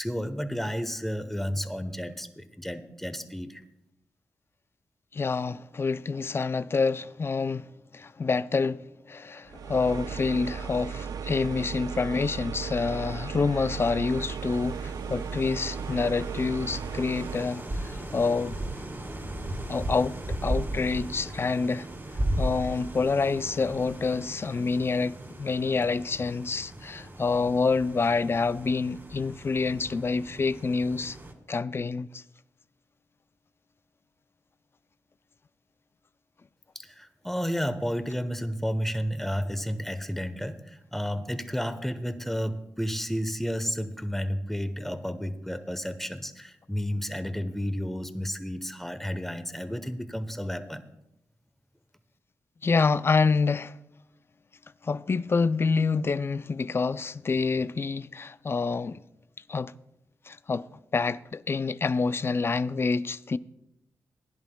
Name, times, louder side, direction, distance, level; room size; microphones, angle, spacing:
voice 1, 0.0-3.6 36.7-50.8, equal, 5° left, 0.9 m, -32 dB
voice 2, 5.1-7.7 7.9-18.6 19.7-20.2 20.4-21.9 22.4-31.2 31.5-32.2 52.6-53.8 54.8-59.0 59.5-59.7 60.3-60.7 60.9-63.4, left 4 dB, 40° left, 0.4 m, -27 dB
sound 1, 9.5-17.6, right 6 dB, 70° right, 0.4 m, -36 dB
sound 2, 14.1-31.3, right 1 dB, 35° right, 2.0 m, -37 dB
20.0 x 10.5 x 2.3 m
cardioid pair, 70°, 7 cm